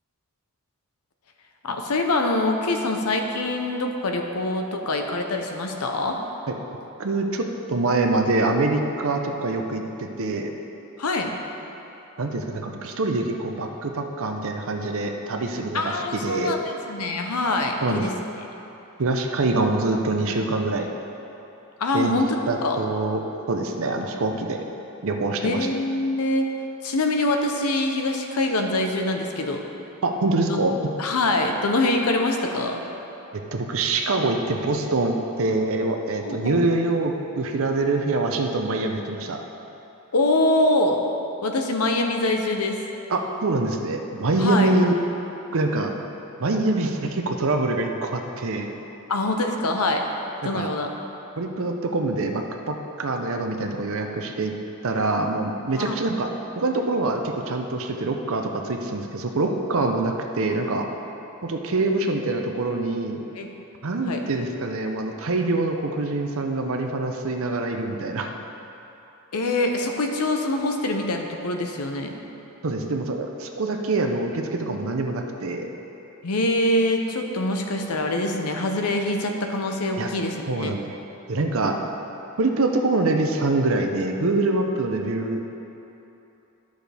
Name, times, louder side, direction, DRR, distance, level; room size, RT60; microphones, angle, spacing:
voice 1, 1.6-6.2 11.0-11.4 15.7-18.1 21.8-22.4 22.6-22.8 25.4-26.5 26.8-29.6 30.5-30.6 31.0-32.8 36.2-36.6 40.1-41.1 41.4-42.8 44.4-44.7 49.1-50.0 50.4-50.9 55.8-55.9 63.4-63.5 64.1-64.2 69.3-72.1 76.2-80.7, left 2 dB, 80° left, 3 dB, 0.8 m, -24 dB
voice 2, 7.0-10.5 12.2-16.5 17.8-18.0 19.0-20.9 21.9-23.2 23.5-24.6 25.0-25.7 30.0-30.7 33.5-39.4 43.1-44.9 45.5-45.9 46.4-48.7 50.5-50.7 51.4-54.5 54.8-56.3 56.6-60.9 61.4-63.2 63.8-68.3 72.6-75.7 80.0-80.1 80.5-80.8 81.3-81.8 82.4-85.5, right 2 dB, 65° right, 4 dB, 0.7 m, -25 dB
11.5 x 6.4 x 3.4 m, 3.0 s
head